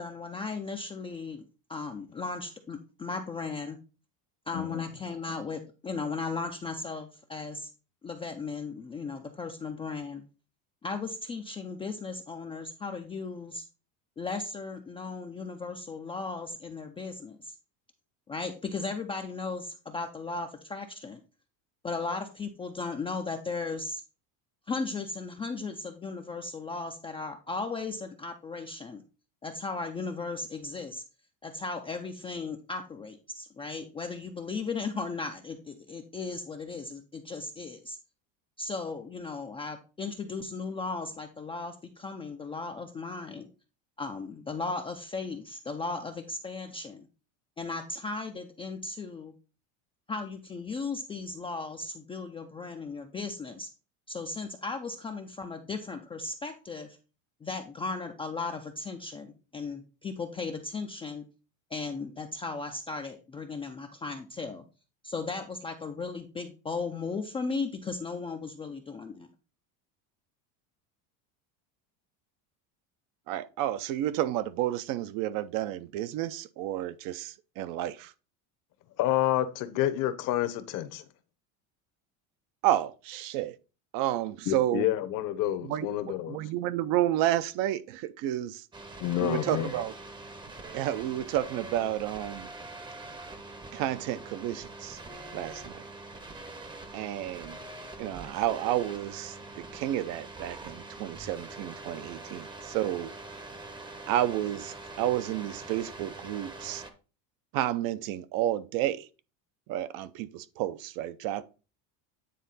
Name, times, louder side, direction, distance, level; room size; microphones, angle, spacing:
voice 1, 0.0-1.4 1.7-3.8 4.5-7.7 8.0-10.2 10.8-13.7 14.2-17.5 18.3-21.2 21.8-24.0 24.7-29.0 29.4-31.0 31.4-38.0 38.6-43.5 44.0-47.1 47.6-49.3 50.1-53.7 54.1-57.0 57.4-61.2 61.7-64.6 65.0-69.3, left 4 dB, 15° left, 0.4 m, -36 dB
voice 2, 4.5-4.8 79.0-81.0 84.5-86.4 89.0-89.7, left 13 dB, 50° left, 0.9 m, -29 dB
voice 3, 73.3-78.1 82.6-83.6 83.9-84.9 85.7-85.9 86.3-88.6 89.2-89.9 90.7-92.5 93.7-95.0 95.3-95.8 96.9-97.6 98.0-103.1 104.1-106.8 107.5-109.1 109.7-111.6, right 13 dB, 55° right, 0.6 m, -31 dB
sound 1, 88.7-106.9, right 2 dB, 10° right, 0.7 m, -44 dB
9.3 x 3.6 x 4.0 m
cardioid pair, 145°, 40 cm